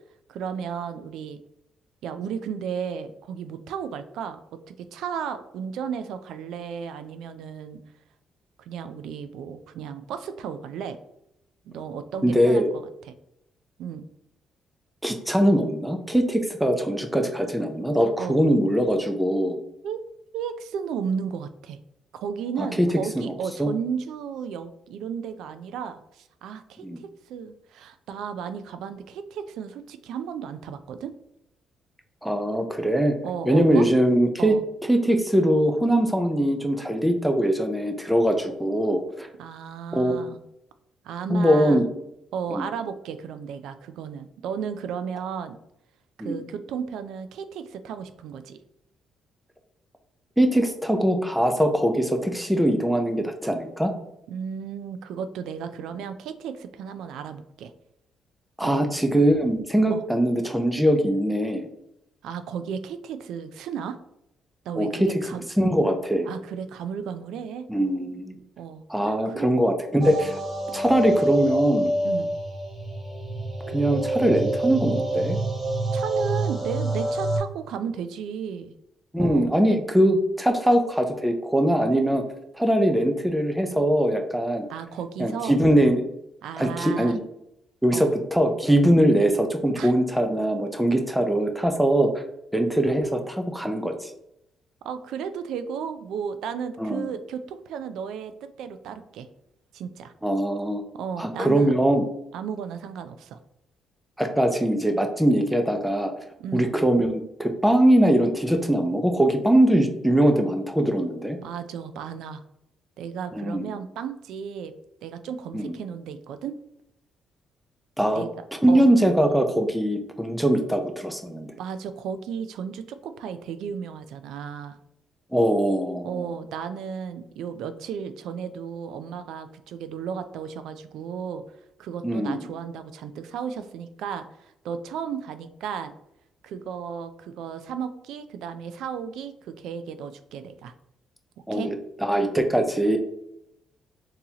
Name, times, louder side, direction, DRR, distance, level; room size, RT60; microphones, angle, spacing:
voice 1, 0.3-1.4 2.0-4.4 4.7-7.8 8.6-11.0 11.7-13.1 13.8-14.0 18.2-18.4 19.8-20.0 20.3-21.8 22.1-26.9 27.3-31.1 33.2-33.9 34.4-34.6 39.4-40.4 41.0-41.9 42.3-45.6 46.2-48.6 54.3-57.7 58.6-58.9 59.9-60.0 62.2-64.0 64.7-65.4 66.2-67.7 68.6-69.5 72.0-72.3 75.9-78.7 79.2-79.8 84.7-85.6 86.4-87.2 87.9-88.1 89.8-89.9 94.8-99.3 99.7-100.1 100.9-101.7 102.3-103.4 106.4-106.7 111.4-112.4 113.0-114.7 115.0-116.6 118.1-118.3 118.7-118.9 121.6-124.8 126.0-131.4 131.8-135.9 136.4-140.7 141.5-141.7, right 7 dB, 85° right, 10 dB, 0.3 m, -34 dB
voice 2, 12.2-12.7 15.0-19.6 22.6-22.9 23.2-23.7 26.8-27.0 32.2-33.2 33.5-34.5 34.9-39.3 39.9-40.2 41.3-41.8 42.5-42.7 46.2-46.4 50.4-53.9 58.6-61.7 64.8-65.1 65.6-66.3 67.7-68.4 68.9-70.4 70.7-71.9 73.7-75.4 79.1-82.2 82.6-84.7 85.2-86.0 86.6-87.2 87.8-92.2 92.5-94.1 96.8-97.1 100.2-100.8 101.2-102.1 104.2-106.1 106.5-111.4 113.3-113.7 115.5-115.8 118.0-118.2 118.5-121.5 125.3-126.3 132.0-132.5 141.5-141.8 142.0-143.0, right 1 dB, 5° right, 4 dB, 0.5 m, -22 dB
sound 1, 70.0-77.4, right 1 dB, 30° right, 1.2 m, -27 dB
3.8 x 2.8 x 2.8 m, 0.79 s
cardioid pair, 105°, 0 cm